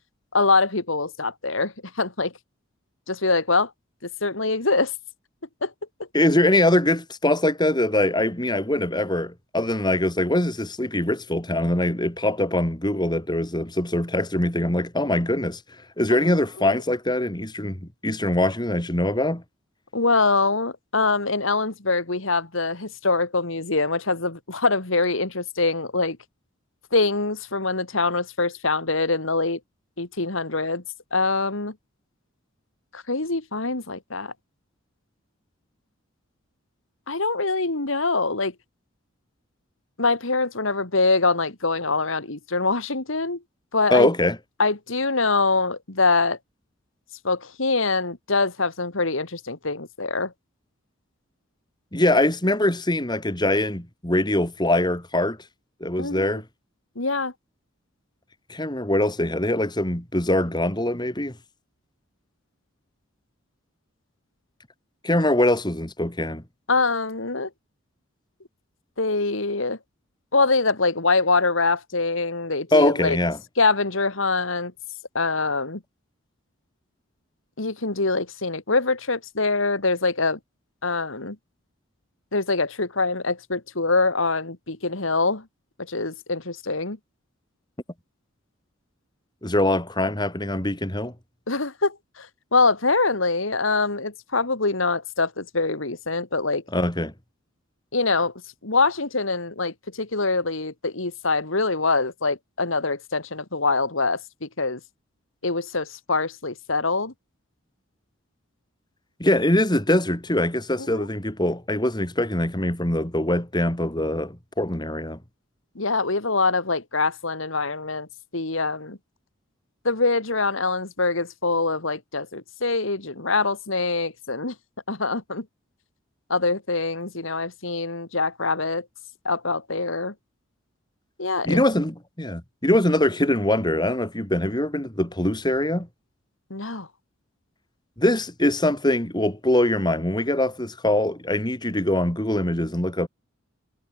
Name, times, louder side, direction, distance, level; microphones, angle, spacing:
voice 1, 0.3-2.3 3.1-3.7 4.2-4.9 5.6-5.7 16.1-16.7 19.9-26.2 26.9-29.6 30.0-30.8 31.1-31.7 32.9-34.3 37.1-38.5 40.0-43.4 43.7-44.1 44.6-46.4 47.2-50.3 56.0-56.4 57.0-57.3 66.7-67.5 69.0-69.8 70.3-73.2 73.6-74.7 75.1-75.8 77.6-80.4 80.8-81.4 82.3-85.4 85.9-87.0 91.5-92.3 92.5-96.6 97.9-98.3 98.6-104.8 105.4-107.1 110.8-111.1 115.8-118.1 118.3-119.0 119.8-124.5 124.9-125.4 126.3-128.8 129.2-130.1 131.2-131.6 136.5-136.9, left 3 dB, 75° left, 2.5 m, -24 dB
voice 2, 6.1-15.6 16.0-19.4 43.9-44.4 51.9-55.4 55.8-56.4 58.5-61.3 65.0-66.4 72.7-73.4 89.4-91.1 96.7-97.1 109.2-115.2 131.4-135.9 138.0-143.1, left 1 dB, 20° left, 3.3 m, -23 dB
head